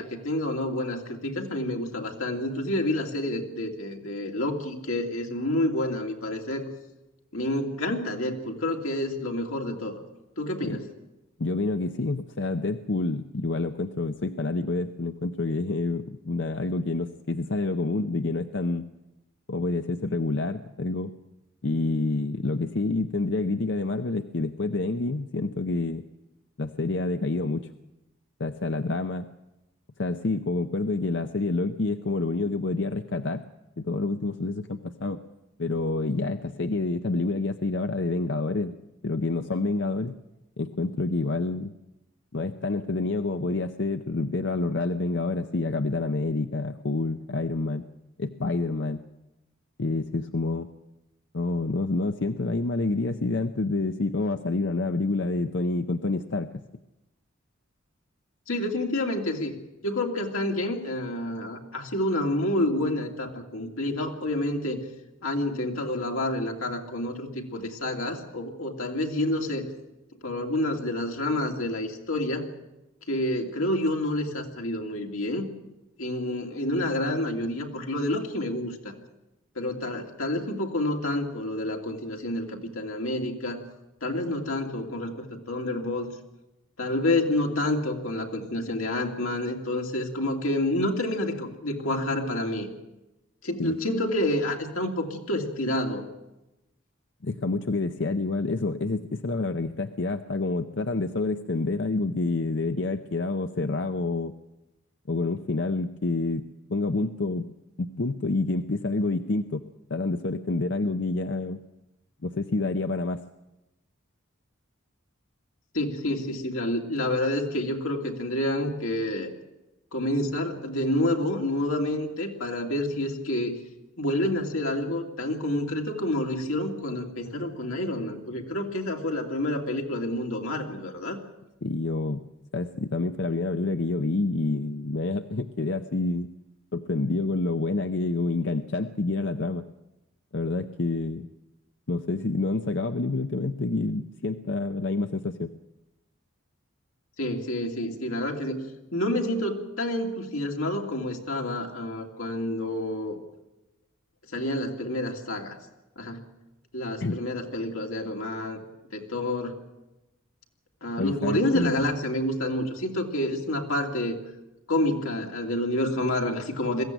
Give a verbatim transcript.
que tenga o no buenas críticas, a mí me gusta bastante. Inclusive vi la serie de, de, de, de Loki, que es muy buena a mi parecer. Me encanta Deadpool, creo que es lo mejor de todo. ¿Tú qué opinas? Yo opino que sí, o sea, Deadpool, igual lo encuentro, soy fanático de Deadpool, encuentro que es una, algo que, no, que se sale de lo común, de que no es tan, ¿cómo podría decirse?, regular, algo. Y lo que sí tendría crítica de Marvel es que después de Endgame siento que la serie ha decaído mucho. O sea, o sea la trama, o sea, sí, como concuerdo que la serie Loki es como lo único que podría rescatar de todos los últimos sucesos que han pasado. Pero ya esta serie, esta película que va a salir ahora de Vengadores, pero que no son Vengadores, encuentro que igual no es tan entretenido como podría ser ver a los reales Vengadores, así, a Capitán América, a Hulk, a Iron Man, Spider-Man, que se sumó. No, no, no siento la misma alegría así de antes de decir, oh, va a salir una nueva película de Tony, con Tony Stark, así. Sí, definitivamente sí. Yo creo que hasta Endgame uh, ha sido una muy buena etapa cumplida. Obviamente han intentado lavarle la cara con otro tipo de sagas, o, o tal vez yéndose por algunas de las ramas de la historia, que creo yo no les ha salido muy bien, en, en una gran mayoría, porque lo de Loki me gusta, pero tal, tal vez un poco no tanto lo de la continuación del Capitán América, tal vez no tanto con respecto a Thunderbolts, tal vez no tanto con la continuación de Ant-Man, entonces como que no termina de, de cuajar para mí. Siento que está un poquito estirado. Deja mucho que desear igual, eso, esa es la palabra, que está estirada, está como tratan de sobreextender algo que debería haber quedado cerrado o, o con un final que ponga punto, un punto y que empiece algo distinto. Tratan de sobreextender algo que ya no sé si daría para más. Sí, sí, sí, sí, la, la verdad es que yo creo que tendrían que comenzar de nuevo, nuevamente, para ver si es que vuelven a hacer algo tan concreto como lo hicieron cuando empezaron con Iron Man, porque creo que esa fue la primera película del mundo Marvel, ¿verdad? Sí, yo, ¿sabes? Y también fue la primera película que yo vi y me quedé así sorprendido con lo buena que, o enganchante que era la trama. La verdad es que no sé si no han sacado películas últimamente que sienta la misma sensación. Sí, sí, sí, sí, la verdad que sí. No me siento tan entusiasmado como estaba uh, cuando salían las primeras sagas, ajá. Las primeras películas de Iron Man, de Thor. Uh, los Guardianes de la Galaxia me gustan mucho. Siento que es una parte cómica uh, del universo Marvel, así como de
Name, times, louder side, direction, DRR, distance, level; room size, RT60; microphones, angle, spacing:
voice 1, 0.0-6.7 7.3-10.0 10.4-10.9 58.5-59.5 59.8-64.8 65.2-69.7 70.2-72.5 73.1-75.5 76.0-79.0 79.6-83.6 84.0-86.1 86.8-92.7 93.4-96.1 115.7-119.3 119.9-123.6 124.0-131.2 147.2-148.7 148.9-153.2 154.3-155.6 156.0-156.2 156.7-158.6 158.9-159.6 160.8-164.2 164.7-166.8, left 1 dB, 85° left, 2 dB, 2.7 m, -28 dB
voice 2, 11.4-18.9 19.5-21.1 21.6-26.0 26.6-27.7 28.4-29.3 30.0-33.4 33.8-35.2 35.6-38.8 39.0-40.1 40.6-41.7 42.3-47.8 48.2-49.0 49.8-50.7 51.3-56.6 93.6-93.8 97.2-104.3 105.1-107.5 107.8-109.6 109.9-111.6 112.2-113.2 131.6-132.2 132.5-136.3 136.7-139.6 140.3-141.3 141.9-145.5 157.0-157.2 161.0-161.8, left 3 dB, 55° left, 8 dB, 0.7 m, -28 dB
21.5 x 15.5 x 9.1 m, 0.97 s
head